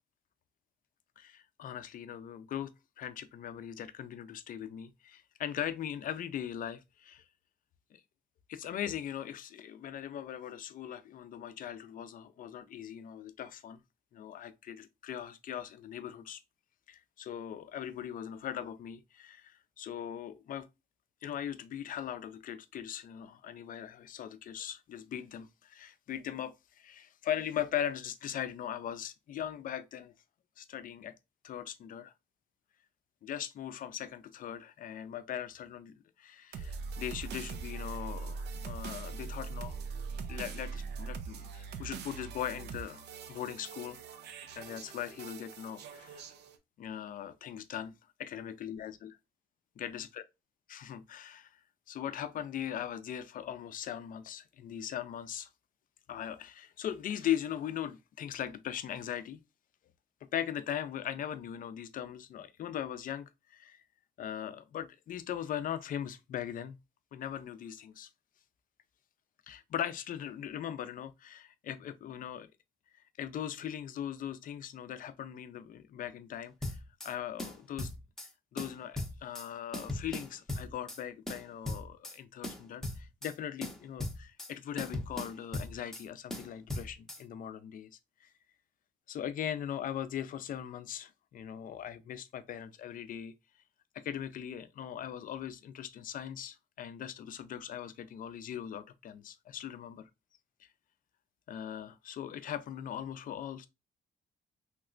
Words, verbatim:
Honestly, you know, growth, friendship, and memories that continue to stay with me and guide me in everyday life. It's amazing, you know, if when I remember about the school life, even though my childhood was not was not easy, you know, it was a tough one. You know, I created chaos, chaos in the neighborhoods, so everybody was, you know, fed up of me. So my, you know, I used to beat hell out of the kids. Kids, you know, anywhere I saw the kids, just beat them, beat them up. Finally, my parents just decided, you know, I was young back then, studying at third standard, just moved from second to third, and my parents thought, you know, they should they should be, you know, uh, they thought, you know, let, let, let we should put this boy in the boarding school, and that's why he will get, you know, uh, things done academically as well, get discipline. So what happened there? I was there for almost seven months. In these seven months, I so these days, you know, we know things like depression, anxiety. But back in the time, we- I never knew, you know, these terms. You know, even though I was young, uh, but these terms were not famous back then. We never knew these things. But I still re- remember, you know, if, if you know, if those feelings, those those things, you know, that happened to me in the back in time, uh, those those you know uh, feelings I got back, back you know in third standard, definitely, you know, it would have been called uh, anxiety or something like depression in the modern days. So again, you know, I was there for seven months. You know, I missed my parents every day. Academically, you know, I was always interested in science, and rest of the subjects I was getting only zeros out of tens. I still remember. Uh, so it happened, you know, almost for all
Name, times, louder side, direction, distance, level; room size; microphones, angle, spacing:
voice 1, 1.2-7.2 7.9-8.0 8.5-13.8 14.1-16.4 16.9-20.7 21.2-30.1 30.6-31.1 31.4-32.1 33.2-39.8 40.3-43.0 43.3-44.0 44.6-46.2 46.8-47.9 48.2-49.2 49.8-50.1 50.7-51.6 51.9-55.5 56.1-59.4 60.3-63.8 64.2-66.8 67.1-68.1 69.5-72.5 73.2-76.8 77.0-77.9 78.5-88.3 89.1-93.3 93.9-100.1 101.5-103.7, left 10 dB, 50° left, 0.4 m, -40 dB
sound 1, 36.5-46.6, right 5 dB, 70° right, 0.5 m, -42 dB
sound 2, 76.6-77.1 77.4-78.3 78.6-79.5 79.7-81.0 81.3-82.2 82.4-83.3 83.6-84.5 84.8-86.0 86.3-87.2, left 1 dB, 5° left, 0.6 m, -38 dB
3.1 x 2.9 x 2.4 m
cardioid pair, 145°, 18 cm